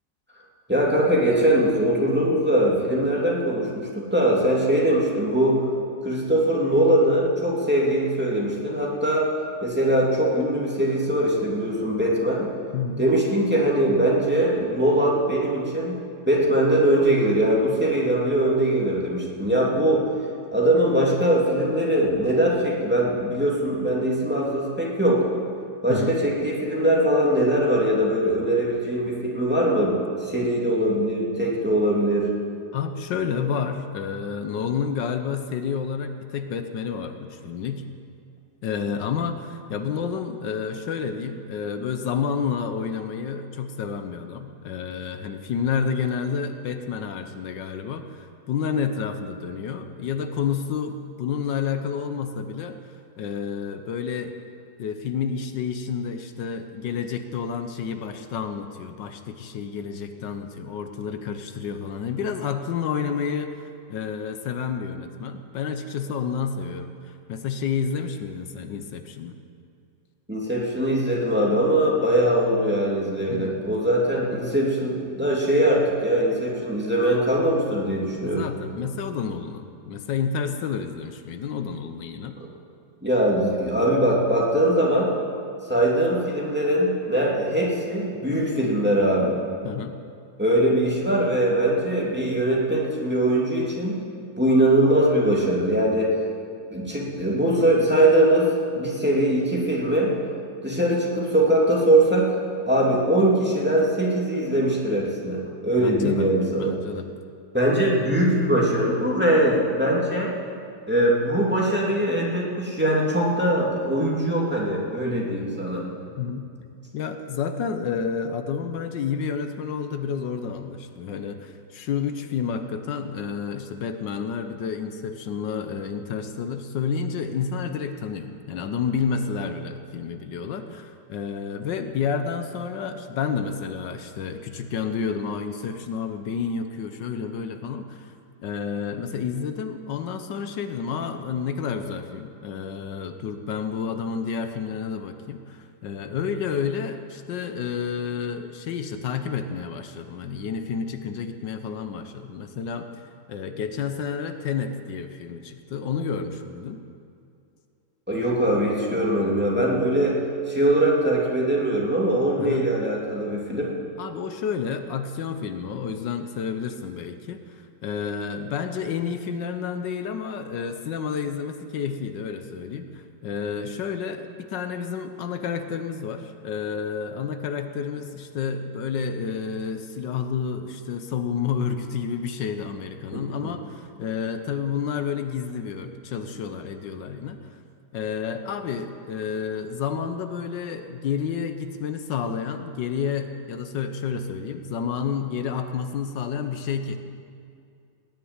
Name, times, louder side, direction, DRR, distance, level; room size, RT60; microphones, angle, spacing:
voice 1, 0.7-5.7 6.0-9.3 9.6-12.5 13.0-16.0 16.3-20.1 20.5-25.3 25.8-32.3 70.3-78.4 82.4-82.5 83.0-85.1 85.7-89.3 90.4-94.0 94.4-96.1 96.7-100.1 100.6-102.3 102.7-106.8 107.5-110.3 110.9-115.9 158.1-160.2 160.5-163.7 183.1-183.2, right 1 dB, 5° right, -4 dB, 2.4 m, -21 dB
voice 2, 12.7-13.1 25.9-26.2 32.7-37.8 38.6-52.8 53.2-54.3 54.8-69.4 73.3-73.6 78.2-82.4 89.6-89.9 105.8-106.3 106.6-107.1 116.2-116.5 116.9-138.1 138.4-152.9 153.3-156.8 162.4-162.7 164.0-187.5 187.9-197.0, left 6 dB, 80° left, 8 dB, 1.5 m, -30 dB
19.5 x 6.8 x 9.5 m, 2.4 s
omnidirectional pair, 1.9 m